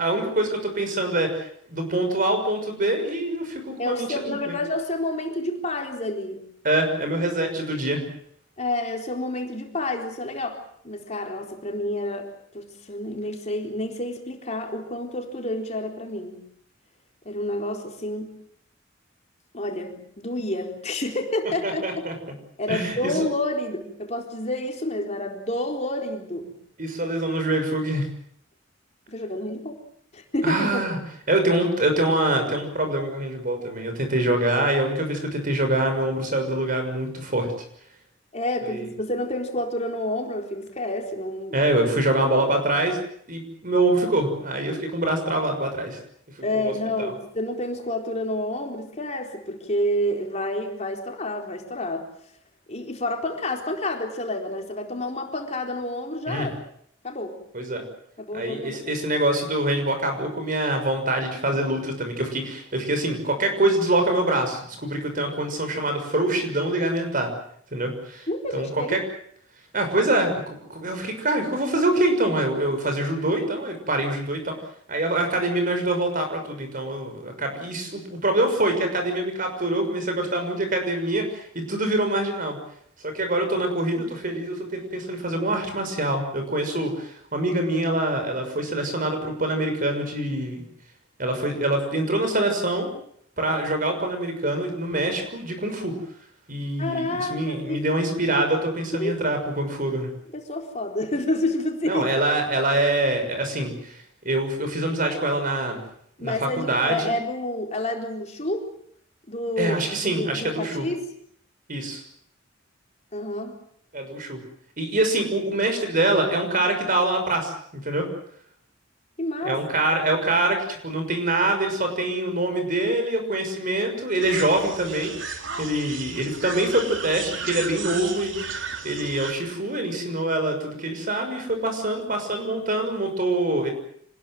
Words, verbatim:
A única coisa que eu tô pensando é do ponto A ao ponto B e eu fico com é a mente seu, Na verdade, é o seu momento de paz ali. É, é meu reset do dia. É, é o seu momento de paz, isso é legal. Mas, cara, nossa, pra mim era... Nem sei, nem sei explicar o quão torturante era pra mim. Era um negócio assim... Olha, doía. Era dolorido. Isso... Eu posso dizer isso mesmo, era dolorido. E sua lesão no joelho foi o quê? Foi jogando handball. Ah, eu tenho, um, eu tenho, uma, tenho um problema com handball também. Eu tentei jogar e a única vez que eu tentei jogar, meu ombro saiu do lugar muito forte. É, porque aí... se você não tem musculatura no ombro, meu filho, esquece. Não... É, eu fui jogar uma bola pra trás e meu ombro ficou. Aí eu fiquei com o braço travado pra trás. É, não, se você não tem musculatura no ombro, esquece, porque vai, vai estourar, vai estourar. E, e fora pancada, as pancadas que você leva, né? Você vai tomar uma pancada no ombro, já hum. acabou. Pois é. Acabou, aí esse, esse negócio do handball acabou com minha vontade de fazer lutas também, que eu fiquei, eu fiquei assim, qualquer coisa desloca meu braço. Descobri que eu tenho uma condição chamada frouxidão ligamentar, entendeu? Então qualquer... Ah, pois é. Eu fiquei, cara, eu vou fazer o quê então? Eu, eu fazia judô, então, eu parei o judô e tal. Aí a academia me ajudou a voltar pra tudo, então eu acabei... Isso, o problema foi que a academia me capturou, eu comecei a gostar muito de academia e tudo virou marginal. Só que agora eu tô na corrida, eu tô feliz, eu tô pensando em fazer uma arte marcial. Eu conheço uma amiga minha, ela, ela foi selecionada para o Pan-Americano de... Ela, foi, ela entrou na seleção para jogar o Pan-Americano no México de Kung Fu. E Caraca. isso me, me deu uma inspirada, eu tô pensando em entrar pro Kung Fu agora. Pessoa foda. Não, ela, ela é, assim, eu, eu fiz amizade com ela na, na faculdade. É do, ela é do Wushu? Do, é, acho que sim, acho que é do Wushu. Isso. Uhum. É do Wushu. E, e assim, o, o mestre dela é um cara que dá aula na praça, entendeu? Que massa. É um cara, é o cara que, tipo, não tem nada, ele só tem o nome dele, o conhecimento, ele é jovem também. Ele, ele também foi pro teste, porque ele é bem novo, e ele é o Shifu, ele ensinou ela tudo que ele sabe e foi passando, passando, montando, montou,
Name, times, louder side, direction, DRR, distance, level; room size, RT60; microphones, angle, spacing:
voice 1, 0.0-4.5 6.6-8.0 21.6-22.1 22.7-23.1 26.8-28.1 30.4-31.0 31.3-37.5 38.6-38.9 41.5-43.0 43.3-46.0 46.5-46.7 47.0-47.1 56.3-56.5 57.5-57.8 58.3-67.3 67.7-69.0 69.7-74.5 74.9-82.6 83.0-90.6 91.2-92.9 93.4-95.9 96.5-100.1 101.9-105.8 106.2-107.1 109.6-110.9 111.7-112.0 113.9-114.4 114.8-117.5 117.8-118.1 119.4-133.7, right 1 dB, 45° right, 6 dB, 6.3 m, -25 dB
voice 2, 3.8-6.4 8.6-10.6 10.8-16.4 17.2-18.3 19.5-22.0 22.6-26.5 29.1-29.8 30.1-30.8 38.3-41.6 46.4-52.0 52.7-56.5 57.0-57.4 58.2-59.0 68.3-69.0 96.8-97.8 99.0-99.2 100.3-102.1 106.2-108.7 109.3-111.0 113.1-113.5 119.2-119.6, left 1 dB, 35° left, 3 dB, 4.1 m, -29 dB
sound 1, 124.2-129.3, right 5 dB, 75° right, 3.2 m, -34 dB
26.5 x 20.5 x 7.8 m, 0.66 s
head